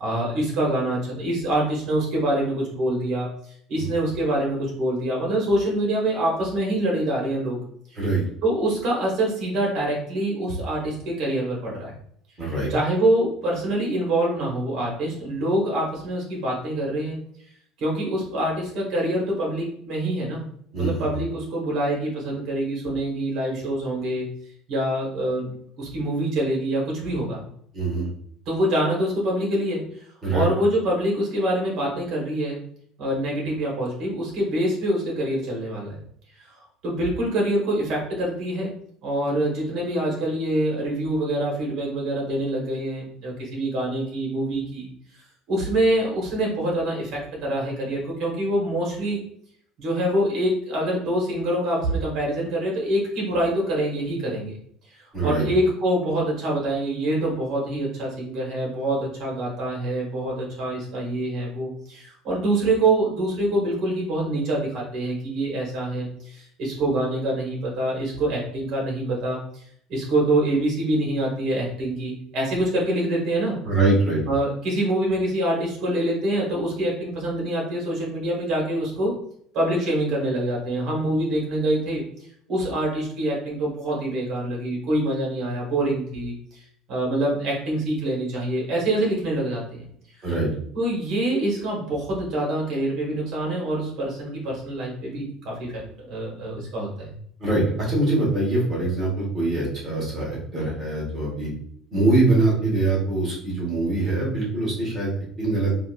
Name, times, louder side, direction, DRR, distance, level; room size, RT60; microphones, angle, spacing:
voice 1, 0.0-3.3 3.7-7.6 7.9-8.0 8.4-12.0 12.7-17.2 17.8-20.4 20.8-24.3 24.7-27.4 28.5-29.8 30.3-32.6 33.0-36.0 36.8-38.7 39.0-44.9 45.5-49.2 49.8-54.6 55.2-69.6 69.9-73.6 74.3-79.1 79.5-82.0 82.5-86.6 86.9-89.8 90.7-97.2, right 1 dB, 50° right, -2 dB, 1.4 m, -25 dB
voice 2, 12.4-12.7 20.7-21.1 27.7-28.1 30.2-30.5 55.1-55.5 73.6-74.2 90.2-90.5 97.4-101.5 101.9-105.8, right 2 dB, 25° right, -5 dB, 1.5 m, -23 dB
3.9 x 2.6 x 2.5 m, 0.64 s
cardioid pair, 165°, 0 cm